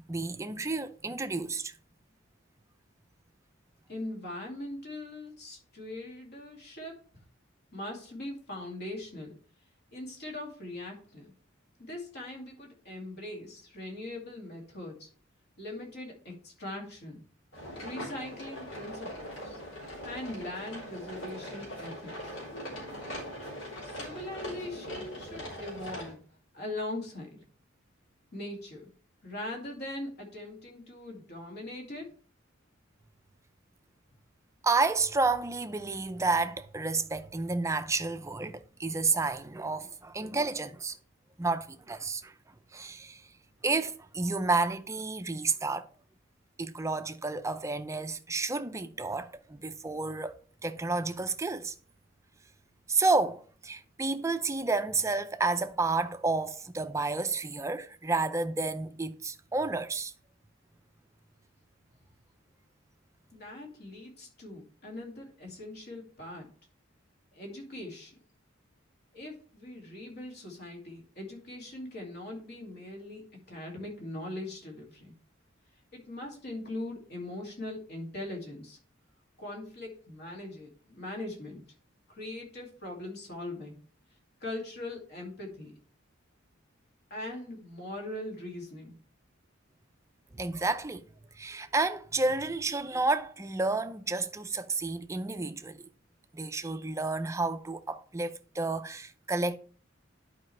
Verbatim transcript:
be intro- introduced. Environmental stewardship must be foundational instead of reactive. This time we could embrace renewable methods, limited extraction, recycling principles, and land preservation ethics. Civilization should evolve alongside nature rather than attempting to dominate it. I strongly believe that respecting the natural world is a sign of intelligence, not weakness. If humanity restart, ecological awareness should be taught before technological skills. So, people see themselves as a part of the biosphere rather than its owners. That leads to another essential part, education. If we rebuild society, education cannot be merely academic knowledge delivery. It must include emotional intelligence, conflict manage- management, creative problem solving, cultural empathy, and moral reasoning. Exactly. And children should not learn just to succeed individually. They should learn how to uplift the collect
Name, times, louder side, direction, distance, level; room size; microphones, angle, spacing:
voice 1, 0.1-1.7 34.6-41.0 41.4-42.3 42.7-43.2 43.6-45.9 46.6-50.4 50.6-51.7 52.9-60.1 90.4-91.1 91.4-95.9 96.3-99.6, right 3 dB, 15° right, 0.5 m, -30 dB
voice 2, 3.9-7.0 7.7-9.3 9.9-11.3 11.8-15.1 15.6-17.2 17.8-19.6 20.0-22.3 23.8-26.2 26.5-27.4 28.3-28.9 29.2-32.1 63.3-66.5 67.3-68.2 69.1-75.1 75.9-78.8 79.4-81.6 82.1-83.8 84.4-85.7 87.1-88.9, left 1 dB, 55° left, 2.3 m, -41 dB
sound 1, 17.5-26.1, equal, 75° left, 3.7 m, -41 dB
11.0 x 5.0 x 3.2 m
head